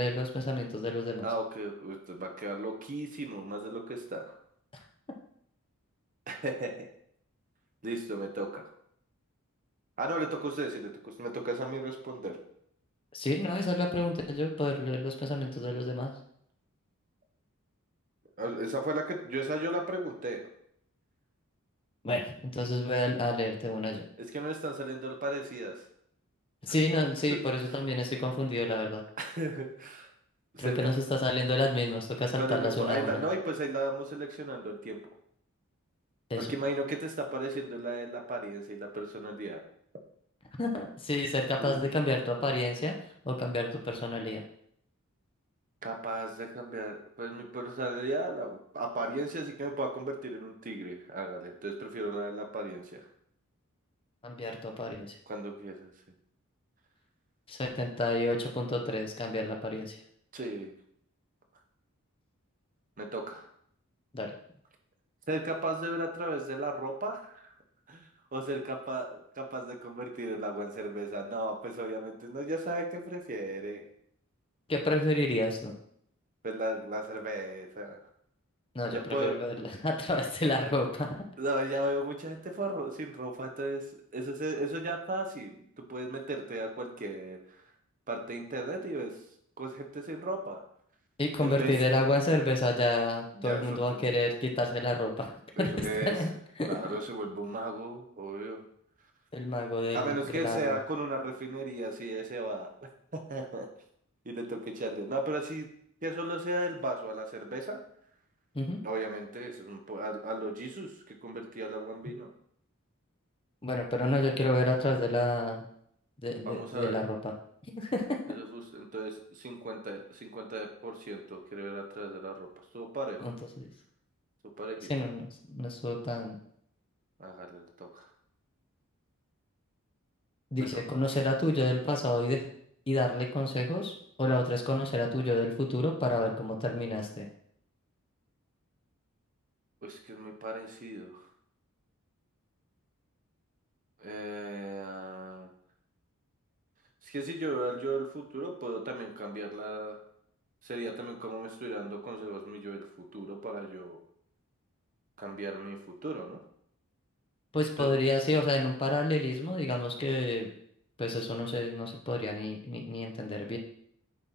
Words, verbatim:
leer los pensamientos de los demás. Ah, ok, usted va a quedar loquísimo, más de lo que está. Listo, me toca. Ah, no, le toca a usted, sí, le toca a usted. Me toca a mí responder. Sí, no, esa es la pregunta, yo poder leer los pensamientos de los demás. Ah, esa fue la que, yo esa yo la pregunté. Bueno, entonces voy a, a leerte una yo. Es que me están saliendo parecidas. Sí, no, sí, por eso también estoy confundido, la verdad. Creo que nos está saliendo las mismas, toca No, no, saltarlas no, una a ahí la- no, una. y pues ahí la vamos seleccionando el tiempo. Eso. Porque imagino que te está pareciendo la, la apariencia y la personalidad. Sí, ser capaz de cambiar tu apariencia o cambiar tu personalidad. Capaz de cambiar, pues mi personalidad, la apariencia sí que me pueda convertir en un tigre. Hágale, entonces prefiero la, la apariencia. Cambiar tu apariencia. Cuando quieras, sí. Setenta y ocho punto tres, cambiar la apariencia. Sí, me toca. Dale. Ser capaz de ver a través de la ropa o ser capaz, capaz de convertir el agua en cerveza. No, pues obviamente no, ya sabe qué prefiere. ¿Qué preferirías tú? Pues la, la cerveza. No, yo Yo prefiero puedo. verla a través de la ropa. No, ya veo mucha gente forro, sin ropa, entonces eso, se- eso ya es fácil. Tú puedes meterte a cualquier parte de internet y ves con gente sin ropa. Y convertir el Entonces, agua en cerveza, ya todo el ya mundo va a eso, querer quitarse la ropa. Por eso estar es, claro, se vuelve un mago, obvio. el mago A del, menos que del sea agua. con una refinería, así de se va. Y le toque echarle. No, pero si que solo sea el vaso a la cerveza, Ujú. obviamente eso es un po- a, a los Jesus que convertía el agua en vino. Bueno, pero no, yo quiero ver atrás de la, de, de, Vamos a de la ver. ropa. Eso es justo, entonces cincuenta cincuenta por ciento quiere ver atrás de la ropa. Estuvo parejo, Entonces, estuvo sí, parejito. no, no, no estuvo tan... Hágale, le toca. Me Dice, toca. conocer a tu yo del pasado y, de- y darle consejos, o la otra es conocer a tu yo del futuro para ver cómo terminaste. Pues que es muy parecido. Eh, ah, es que si yo veo al yo del futuro, puedo también cambiarla. Sería también como me estoy dando consejos mi yo del futuro para yo cambiar mi futuro, ¿no? Pues Entonces, podría, sí, o sea, en un paralelismo, digamos que, pues eso no se, no se podría ni, ni, ni entender bien.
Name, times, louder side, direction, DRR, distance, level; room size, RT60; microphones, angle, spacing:
voice 1, 0.0-1.3 13.1-16.1 22.0-24.0 26.6-29.0 30.6-33.2 36.3-36.5 40.6-42.9 43.2-44.4 54.2-55.1 57.5-60.0 64.1-64.3 74.7-75.7 78.7-81.3 91.2-96.3 96.6-96.9 99.3-100.7 108.5-108.8 113.6-115.7 116.2-117.3 117.7-118.2 123.2-123.7 124.9-126.4 130.5-132.5 132.9-133.9 134.2-137.3 157.5-160.5 161.0-163.6, left 1 dB, 25° left, 3 dB, 0.8 m, -30 dB
voice 2, 1.2-4.3 6.3-6.9 7.8-8.7 10.0-12.4 18.4-20.4 24.3-25.8 27.6-27.7 29.2-30.1 30.5-30.9 32.4-35.0 36.4-39.6 41.6-41.7 45.8-53.0 55.3-55.9 60.3-60.7 63.0-63.5 65.3-67.5 67.9-73.8 76.4-78.0 78.9-79.4 81.4-83.8 84.1-87.4 88.1-89.2 89.6-90.6 91.4-91.7 93.4-94.1 95.6-96.1 96.6-98.6 99.9-103.7 104.3-105.7 106.0-107.8 108.8-112.3 116.4-117.0 118.3-122.5 122.7-123.3 124.6-124.9 127.2-128.0 139.8-141.3 144.0-145.5 147.0-150.0 150.6-154.0 155.2-156.4 157.8-157.9, right 1 dB, 35° right, 4 dB, 0.9 m, -36 dB
9.0 x 4.4 x 4.1 m, 0.68 s
head